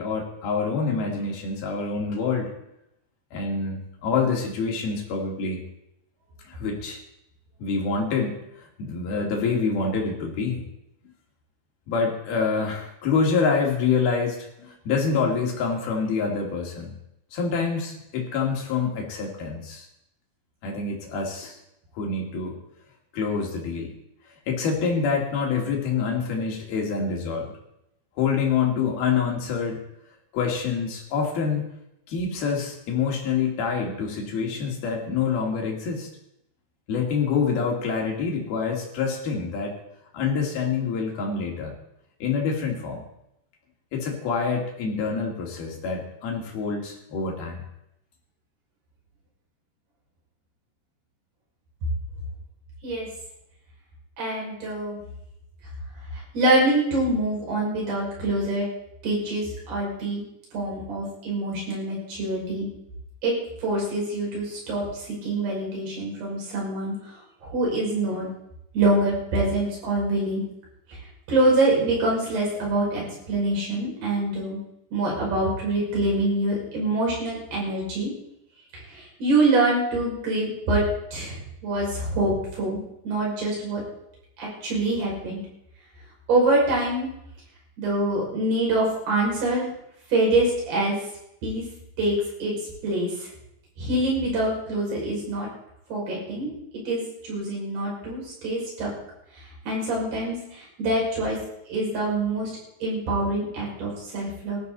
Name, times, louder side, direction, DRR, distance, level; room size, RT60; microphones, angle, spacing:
voice 1, 0.0-2.5 3.3-5.6 6.5-7.0 7.6-8.4 8.8-10.6 11.9-16.9 17.3-19.9 20.6-21.6 22.0-22.6 23.1-23.9 24.5-27.5 28.2-29.8 30.3-31.7 32.1-36.1 36.9-39.7 40.1-41.7 42.2-43.0 43.9-47.6, left 5 dB, 60° left, 0 dB, 4.3 m, -26 dB
voice 2, 54.2-55.0 56.3-58.7 59.0-60.2 60.5-62.7 63.2-63.3 63.6-66.9 67.4-68.3 68.7-70.4 71.3-73.0 73.3-74.6 74.9-78.1 78.9-80.8 81.1-81.4 81.6-83.8 84.4-85.4 86.3-87.1 87.8-89.7 90.1-91.0 91.4-91.6 92.0-92.5 92.8-93.3 93.8-95.5 95.9-96.5 96.9-97.0 97.3-98.9 99.6-101.4 101.7-102.5 102.8-104.6, right 2 dB, 60° right, -4 dB, 7.9 m, -25 dB
18.5 x 13.0 x 4.1 m, 0.80 s
omnidirectional pair, 5.3 m